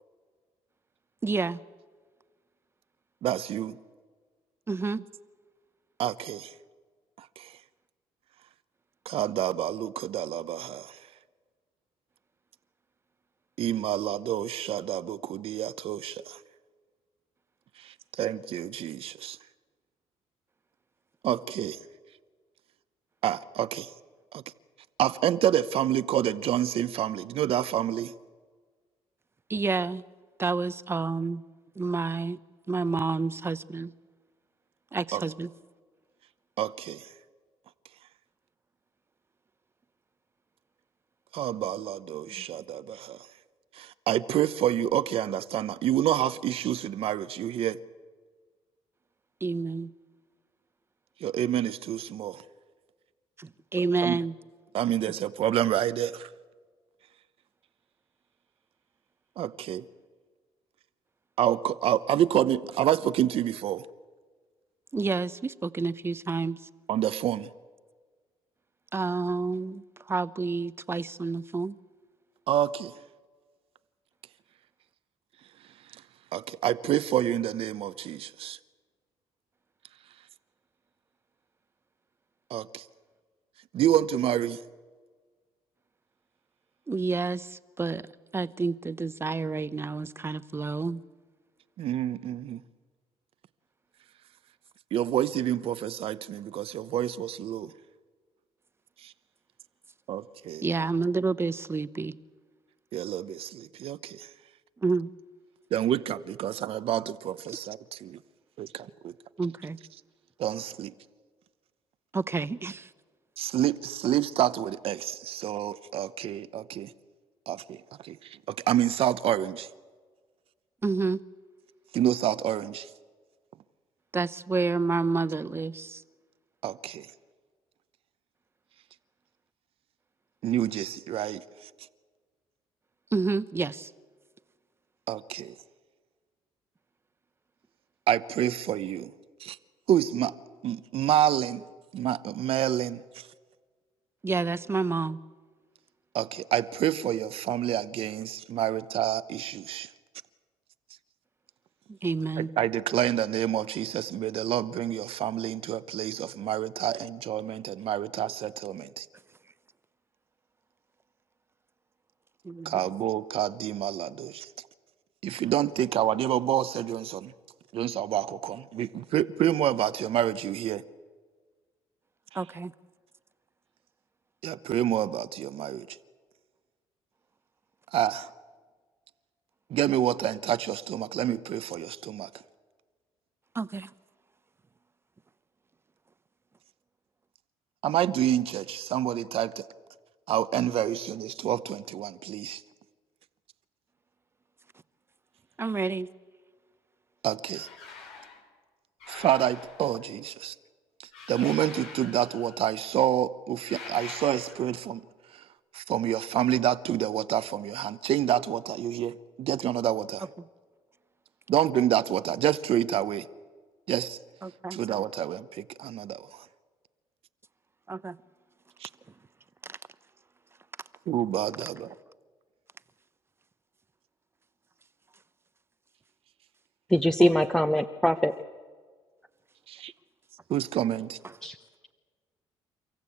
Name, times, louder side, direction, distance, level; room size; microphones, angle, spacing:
voice 1, 1.2-1.6 4.7-5.0 29.5-30.0 30.4-31.4 31.8-32.4 32.7-33.9 34.9-35.5 42.3-42.4 49.4-49.9 53.4-54.4 64.9-66.6 68.9-71.8 86.9-88.0 88.3-91.0 100.6-102.1 104.8-105.1 109.4-109.8 112.1-112.9 120.8-121.2 124.1-126.0 133.1-133.9 144.2-145.2 152.0-152.5 162.4-162.8 172.3-172.7 183.5-183.9 195.6-196.1 214.4-214.8 217.9-218.2 219.6-219.8, right 4 dB, 25° right, 0.8 m, -29 dB
voice 2, 3.2-3.8 6.0-6.5 7.2-7.6 9.1-11.0 13.6-16.4 17.8-19.4 21.2-21.8 23.2-23.9 24.3-24.4 25.0-28.1 35.1-35.2 36.6-37.1 41.3-43.3 43.7-47.8 51.2-52.4 53.9-54.2 54.7-56.3 59.4-59.8 61.4-63.9 66.9-67.5 72.5-72.9 75.9-76.0 76.3-78.6 82.5-82.9 83.7-84.6 91.8-92.6 94.9-97.7 99.0-99.1 100.1-100.7 102.9-104.3 105.7-108.2 108.6-109.1 110.4-110.9 113.4-116.9 117.5-119.7 121.9-122.9 126.6-127.1 130.4-131.7 135.1-135.5 138.1-139.1 139.4-139.6 139.9-140.3 140.6-141.6 141.9-143.3 146.1-149.9 152.4-159.1 162.6-164.5 165.2-167.3 167.7-170.8 174.4-176.0 177.9-178.3 179.7-182.3 187.8-189.7 190.3-192.6 197.2-197.7 199.1-200.5 201.0-205.0 205.3-205.4 205.7-210.2 211.5-213.3 213.9-214.2 214.7-216.5 218.8-218.9 221.1-221.9 227.2-227.3 229.7-229.9 230.5-231.2, right 11 dB, 70° right, 0.9 m, -28 dB
sound 1, 197.4-198.4 199.0-200.0 201.1-202.7 203.6-204.8, left 4 dB, 85° left, 4.8 m, -44 dB
voice 3, 226.9-228.3 231.4-231.6, equal, 5° left, 0.9 m, -23 dB
30.0 x 15.0 x 8.5 m
cardioid pair, 90°, 10 cm